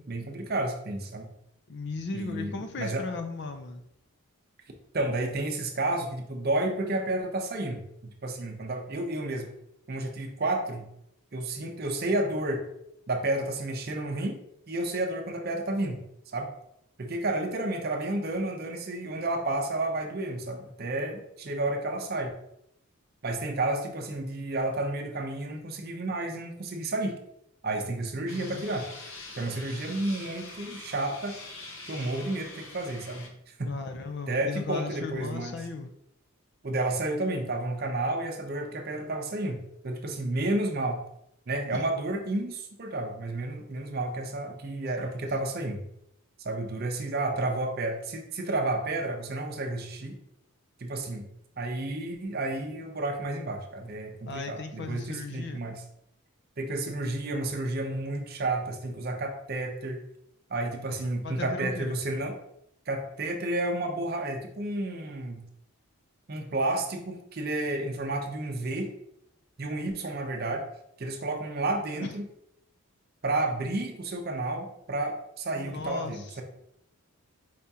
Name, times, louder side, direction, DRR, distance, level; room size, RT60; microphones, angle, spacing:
voice 1, 0.0-1.3 2.1-2.5 2.8-3.0 4.9-9.5 9.9-10.9 11.3-12.7 13.1-14.4 14.7-16.0 16.3-16.5 17.0-22.4 23.2-27.2 27.6-28.9 29.4-31.4 31.9-33.3 33.6-33.7 34.3-35.6 36.6-41.0 41.5-45.8 46.4-50.2 50.8-51.3 51.6-55.8 56.6-60.0 60.5-62.4 62.9-65.4 66.3-68.9 69.6-70.7 71.0-72.3 73.2-76.4, right 2 dB, 45° right, 4 dB, 0.6 m, -31 dB
voice 2, 1.7-3.8 28.2-28.6 33.7-35.9 41.7-41.8 54.3-55.6 61.2-62.0 75.5-76.4, left 3 dB, 50° left, 6 dB, 0.4 m, -36 dB
sound 1, 28.3-33.3, left 3 dB, 65° left, 0.8 m, -44 dB
4.9 x 3.4 x 2.8 m, 0.78 s
head